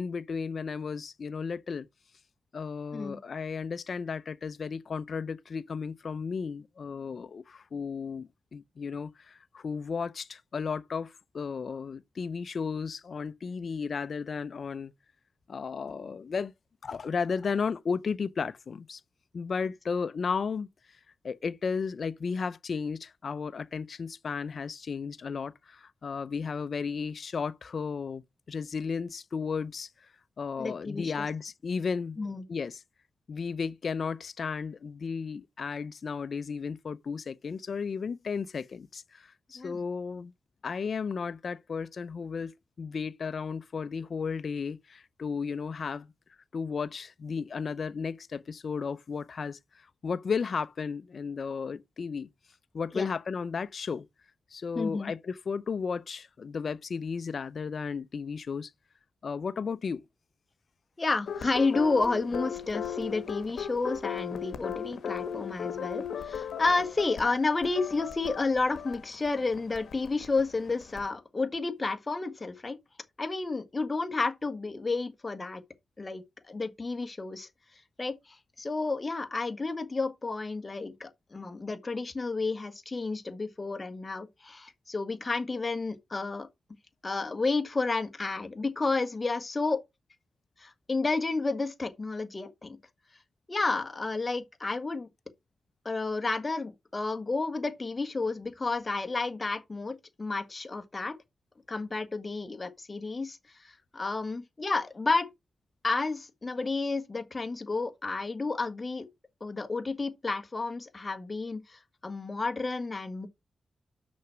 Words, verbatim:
in between when I was, you know, little. Uh, Mm. I understand that it is very contradictory coming from me, uh, who, you know, who watched a lot of uh, T V shows on T V rather than on uh, web, rather than on O T T platforms. But uh, now it is like we have changed, our attention span has changed a lot. Uh, we have a very short uh, resilience towards The uh, T V the shows. ads even. Mm. Yes, we, we cannot stand the ads nowadays even for two seconds or even ten seconds. Yeah. So I am not that person who will wait around for the whole day to, you know, have to watch the another next episode of what has what will happen in the T V, what will Yeah. happen on that show. So I Mhm. prefer to watch the web series rather than T V shows. Uh, what about you? Yeah, I do almost uh, see the T V shows and the O T T platform as well. Uh, see, uh, nowadays you see a lot of mixture in the T V shows in this uh, O T T platform itself, right? I mean, you don't have to be, wait for that, like the T V shows, right? So, yeah, I agree with your point. Like, um, the traditional way has changed before and now. So, we can't even uh, uh, wait for an ad because we are so indulgent with this technology, I think. Yeah, uh, like I would uh, rather uh, go with the TV shows because I like that much much of that compared to the web series. Um yeah, but as nowadays the trends go, I do agree, uh, the OTT platforms have been a modern and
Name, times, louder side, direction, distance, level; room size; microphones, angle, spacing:
voice 1, 0.0-1.9 2.5-14.9 15.5-16.5 16.8-19.0 19.3-20.7 21.2-28.2 28.5-30.1 30.4-32.2 32.5-32.8 33.3-40.3 40.6-42.5 42.8-46.1 46.5-52.3 52.7-54.1 54.5-58.7 59.2-60.0, left 5 dB, 60° left, 0.5 m, -34 dB
voice 2, 30.6-31.3 32.2-32.4 39.5-39.8 52.9-53.1 54.7-55.1 61.0-72.8 73.2-75.6 76.0-77.5 78.0-86.5 87.0-89.8 90.6-92.8 93.5-95.1 95.8-101.2 101.7-103.4 103.9-105.3 105.8-109.1 109.4-113.3, left 3 dB, 30° left, 1.6 m, -31 dB
sound 1, 61.3-71.1, left 8 dB, 85° left, 1.2 m, -37 dB
6.3 x 6.0 x 5.7 m
cardioid pair, 80°, 0 cm